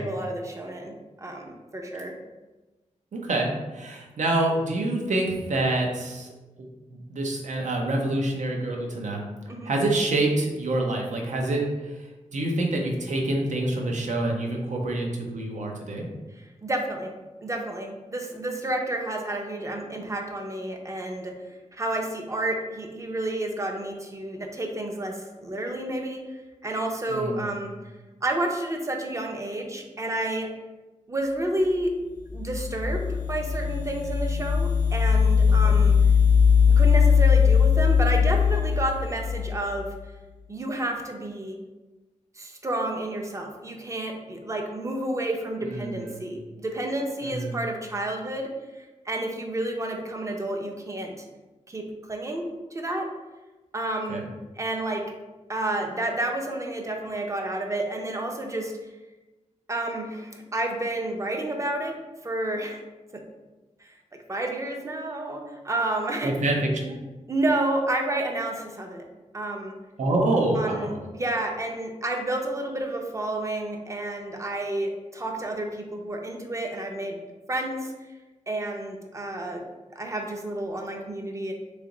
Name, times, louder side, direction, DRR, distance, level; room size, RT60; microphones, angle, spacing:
voice 1, 0.0-2.2 9.5-9.7 16.6-17.1 17.4-21.3 21.7-27.7 28.2-30.5 31.1-31.9 32.3-35.9 36.7-39.9 40.5-41.6 42.4-48.5 48.8-51.2 51.7-52.4 52.7-53.1 53.7-54.3 54.6-55.0 55.5-58.7 59.7-61.9 62.2-62.8 63.8-64.0 64.3-66.3 67.3-69.0 69.3-69.8 70.5-77.2 77.5-77.9 78.5-79.6 79.9-81.5, right 1 dB, 25° right, 2 dB, 0.6 m, -30 dB
voice 2, 3.1-6.3 6.9-9.2 9.6-11.7 12.3-16.0 27.1-27.5 35.6-35.8 45.6-46.2 47.2-47.6 54.1-54.2 66.2-67.0 70.0-71.0, right 2 dB, 70° right, 1 dB, 0.8 m, -26 dB
sound 1, 32.3-39.8, left 6 dB, 75° left, 0.4 m, -20 dB
3.3 x 3.0 x 3.8 m, 1.1 s
wide cardioid pair, 95°, 13 cm